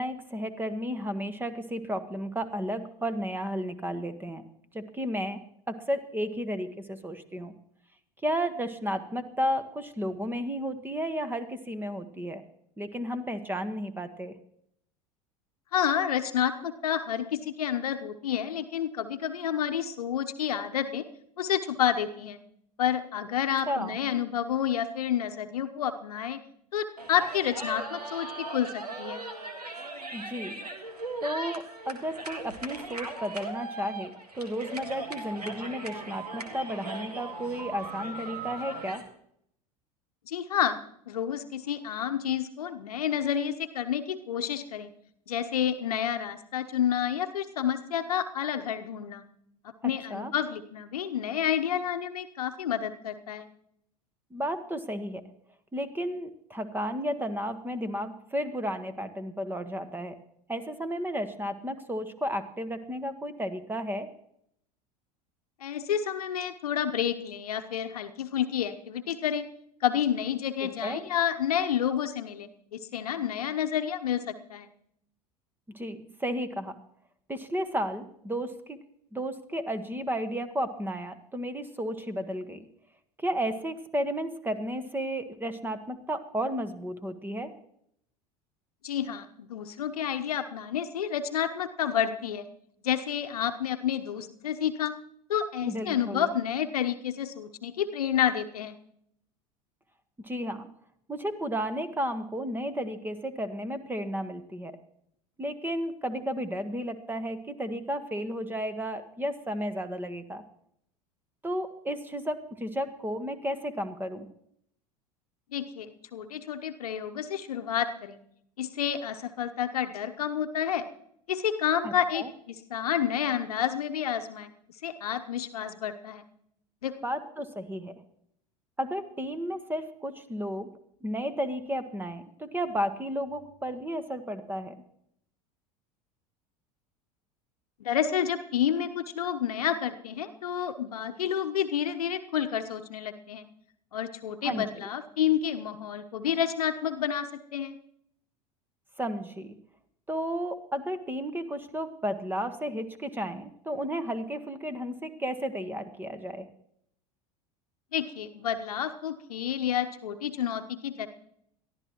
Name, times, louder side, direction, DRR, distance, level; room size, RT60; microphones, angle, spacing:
voice 1, 0.0-4.4 4.7-5.4 5.7-7.5 8.2-12.4 12.8-14.3 23.7-24.0 30.1-30.7 31.2-39.0 50.1-50.3 54.3-55.2 55.7-60.2 60.5-64.1 70.6-71.0 75.7-76.8 77.3-78.8 79.1-82.7 83.2-87.5 95.6-96.3 100.2-100.7 101.1-104.8 105.4-110.4 111.4-114.3 121.8-122.3 127.0-127.9 128.8-130.7 131.0-134.7 144.4-144.6 149.0-149.6 150.1-156.5, equal, 10° right, 11 dB, 1.3 m, -33 dB
voice 2, 15.7-21.0 21.4-22.4 22.8-26.4 26.7-29.2 40.2-40.8 41.1-44.9 45.3-49.2 49.8-53.5 65.6-69.4 69.8-74.7 88.8-92.4 92.8-94.9 95.3-98.8 115.5-118.2 118.6-120.9 121.3-124.5 124.8-126.2 126.8-126.9 137.8-143.5 143.9-147.7 157.9-161.1, left 9 dB, 70° left, 9 dB, 1.0 m, -29 dB
sound 1, 27.0-39.0, right 2 dB, 85° right, 1.7 m, -39 dB
22.0 x 14.0 x 3.1 m, 0.72 s
figure-of-eight pair, 75°, 20 cm